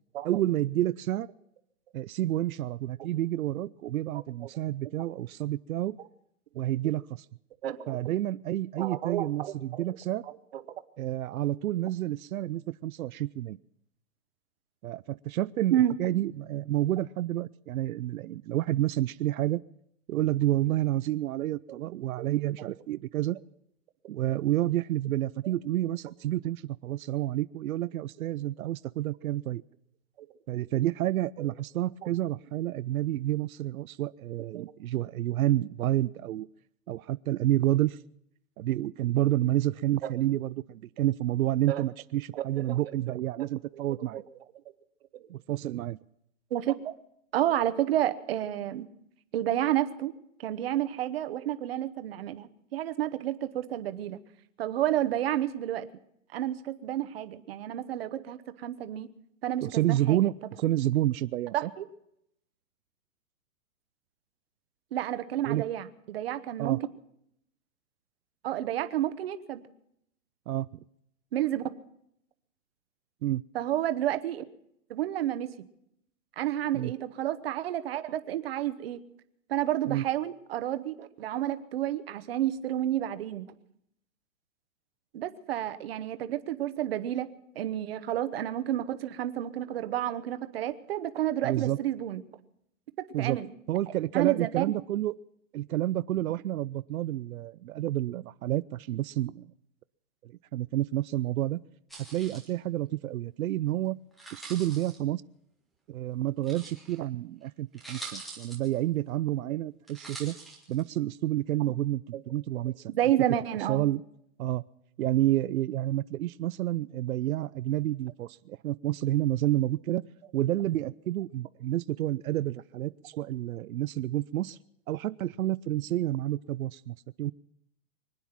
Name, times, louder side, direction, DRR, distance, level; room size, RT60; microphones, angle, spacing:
voice 1, 0.2-1.3 1.9-6.0 6.6-7.3 7.9-10.2 11.0-13.6 14.8-19.6 20.1-23.4 24.1-29.6 30.5-36.5 36.9-38.0 38.6-44.2 45.3-46.0 59.6-61.7 65.5-65.6 66.6-66.8 70.5-70.7 73.2-73.4 76.7-76.9 79.9-80.0 91.4-91.8 93.1-93.4 93.7-95.2 95.5-99.5 100.2-101.6 102.1-104.0 104.3-105.2 105.9-110.4 110.7-112.9 113.7-114.0 114.4-114.6 115.0-120.0 120.3-124.6 124.9-127.3, right 14 dB, 90° right, 16 dB, 0.5 m, -29 dB
voice 2, 7.6-8.0 8.8-9.8 10.5-10.6 15.7-16.0 22.2-22.3 30.2-30.3 31.4-31.5 32.0-32.1 34.5-34.7 40.0-40.1 41.7-41.8 42.3-42.8 43.4-43.5 43.7-44.2 46.5-46.9 47.3-48.9 49.3-50.1 50.4-54.2 54.6-55.9 56.3-59.1 59.4-60.2 61.5-61.9 64.9-66.9 68.4-69.6 71.3-71.6 73.5-74.4 74.9-75.5 76.4-79.0 79.5-83.5 85.1-92.2 93.0-93.5 94.1-94.6 112.1-112.2 112.9-113.8, right 12 dB, 45° right, 11 dB, 1.0 m, -30 dB
sound 1, 101.9-102.5 104.1-105.0 106.4-107.0 107.4-107.5 107.7-108.8 109.9-110.8, right 3 dB, ahead, 0.5 m, -44 dB
24.5 x 9.4 x 5.9 m, 0.75 s
hypercardioid pair, 165°, 41 cm